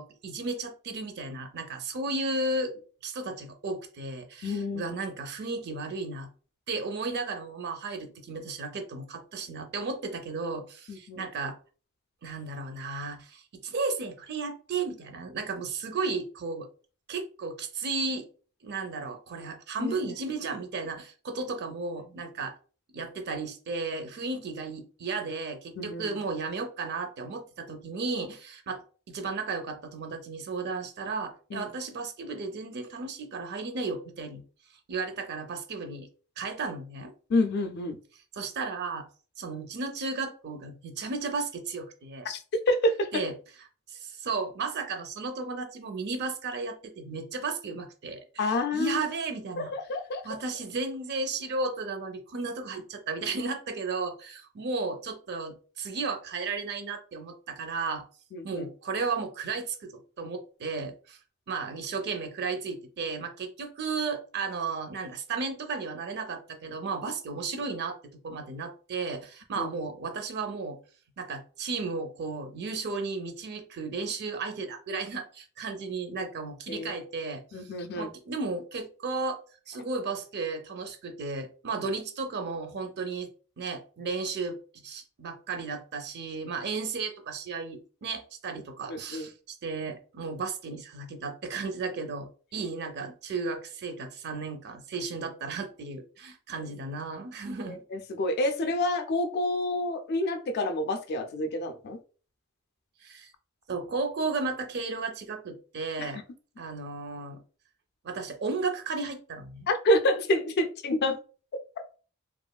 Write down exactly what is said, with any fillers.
いじめちゃってるみたいな、なんかそういう人たちが多くて、うわ、なんか雰囲気悪いなって思いながらも、まあ入るって決めたし、ラケットも買ったしなって思ってたけど、なんか、なんだろうな、一年生これやって、みたいな、なんかもうすごい、こう、結構きつい、なんだろう、これ半分いじめじゃん、みたいなこととかも、なんか、やってたりして、雰囲気が嫌で、結局もうやめよっかなって思ってた時に、まあ、一番仲良かった友達に相談したら、いや、私バスケ部で全然楽しいから入りなよ、みたいに言われたからバスケ部に変えたのね。うんうんうん。そしたら、そのうちの中学校がめちゃめちゃバスケ強くて、で、そう、まさかのその友達もミニバスからやっててめっちゃバスケ上手くて、やべえみたいな。私全然素人なのにこんなとこ入っちゃったみたいになったけど、もうちょっと次は変えられないなって思ったから、もうこれはもう食らいつくぞと思って、まあ一生懸命食らいついてて、まあ結局、あの、なんだ、スタメンとかにはなれなかったけど、まあバスケ面白いなってとこまでなって、まあもう私はもう、なんかチームをこう優勝に導く練習相手だぐらいな感じになんかもう切り替えて、まあ、でも結果すごいバスケ楽しくて、まあ土日とかも本当にね、練習ばっかりだったし、まあ遠征とか試合ね、したりとかして、もうバスケに捧げたって感じだけど、いいなんか中学生活さんねんかん青春だったなっていう感じだな。えすごい。え、それは高校になってからもバスケは続けたの？そう、高校がまた経路が違くって、あのー、私音楽科に入ったのね。全然違う。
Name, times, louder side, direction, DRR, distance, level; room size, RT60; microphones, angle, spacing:
voice 1, 0.0-2.7 3.0-6.3 6.7-11.6 12.2-16.7 17.1-18.3 18.6-22.6 22.9-34.4 34.9-36.1 36.4-37.1 38.3-39.1 39.4-42.3 43.1-43.3 43.9-49.7 50.2-58.0 58.4-61.2 61.5-70.8 71.2-77.7 78.0-79.4 79.7-83.3 83.6-84.6 84.8-97.8 103.0-103.3 103.7-106.2 106.6-107.4 108.0-109.7, right 4 dB, 50° right, 6 dB, 0.5 m, -34 dB
voice 2, 4.4-4.8 10.9-11.2 19.8-19.9 25.8-26.2 31.5-31.7 37.3-38.0 42.3-42.4 42.7-43.2 48.4-49.0 49.7-50.2 58.3-58.7 69.6-69.7 76.7-76.9 77.5-78.1 88.9-89.3 92.6-92.7 97.7-102.0 106.0-106.2 109.7-111.2, left 1 dB, 50° left, 8 dB, 0.4 m, -28 dB
2.9 x 2.4 x 2.3 m, 0.39 s
head